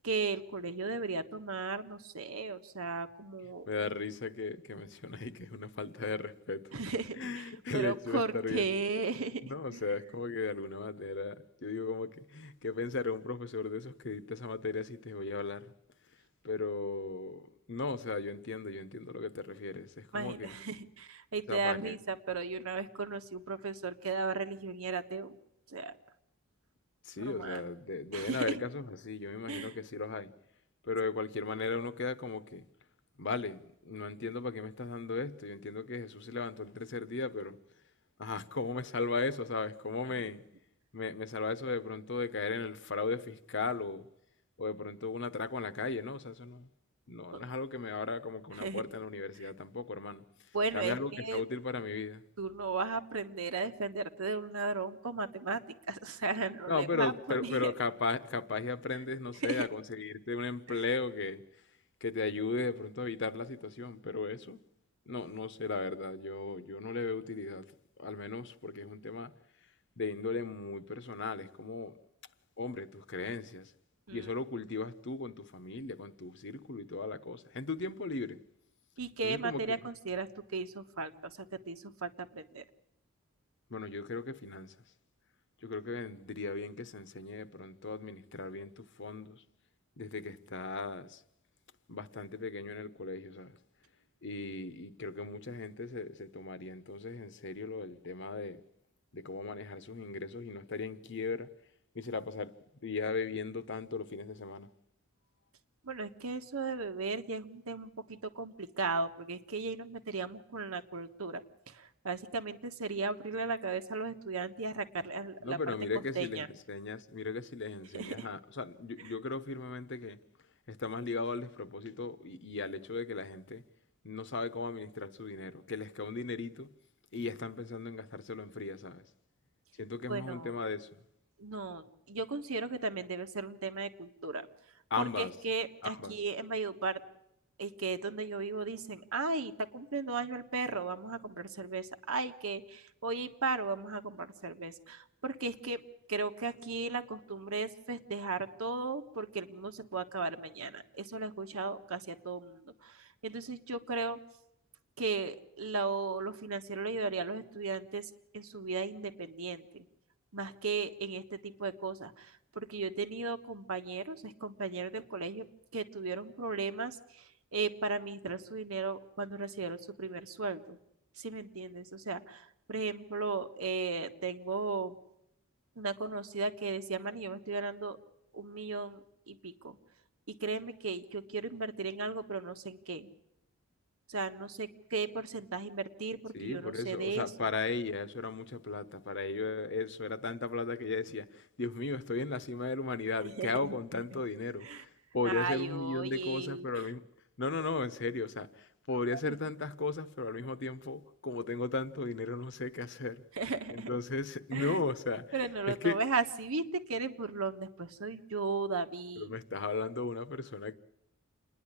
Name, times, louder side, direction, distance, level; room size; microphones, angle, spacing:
voice 1, 0.0-3.7 6.7-9.4 9.7-9.8 20.1-25.4 25.7-25.9 27.2-27.6 28.1-28.6 29.5-29.7 47.3-47.4 48.6-48.8 49.4-49.5 50.5-51.4 52.4-55.6 55.9-57.1 57.4-57.7 59.4-59.7 60.7-60.8 74.1-74.3 79.0-82.6 105.8-115.7 116.1-116.5 117.9-118.3 130.1-130.5 131.4-134.5 135.0-137.0 137.6-145.8 146.1-154.2 155.0-159.9 160.3-165.5 165.7-170.8 171.2-174.9 175.8-178.0 178.3-179.0 179.3-179.8 180.4-183.1 184.1-187.5 193.2-194.2 194.6-194.8 195.2-196.7 199.1-199.4 203.4-203.9 204.5-204.8 205.3-209.3, right 4 dB, 80° right, 1.4 m, -36 dB
voice 2, 3.7-6.7 7.2-8.7 9.5-15.7 16.4-20.5 21.5-22.0 27.0-30.3 30.8-32.6 33.2-37.6 38.2-40.4 40.9-44.1 44.6-46.7 47.1-50.2 50.7-52.2 56.7-61.4 62.0-64.6 65.1-67.7 68.0-69.3 70.0-72.0 72.6-73.7 74.1-78.4 79.2-79.6 83.7-84.8 85.6-89.4 90.0-91.2 91.9-93.6 94.2-98.6 99.1-101.5 101.9-102.5 102.8-104.7 115.4-120.2 120.7-123.6 124.0-126.7 127.1-129.0 129.8-130.9 134.9-135.3 135.8-136.1 186.3-197.0 197.4-203.2 203.7-205.3 205.7-206.0 209.2-210.7, left 4 dB, 55° left, 1.0 m, -36 dB
28.0 x 10.5 x 9.9 m
head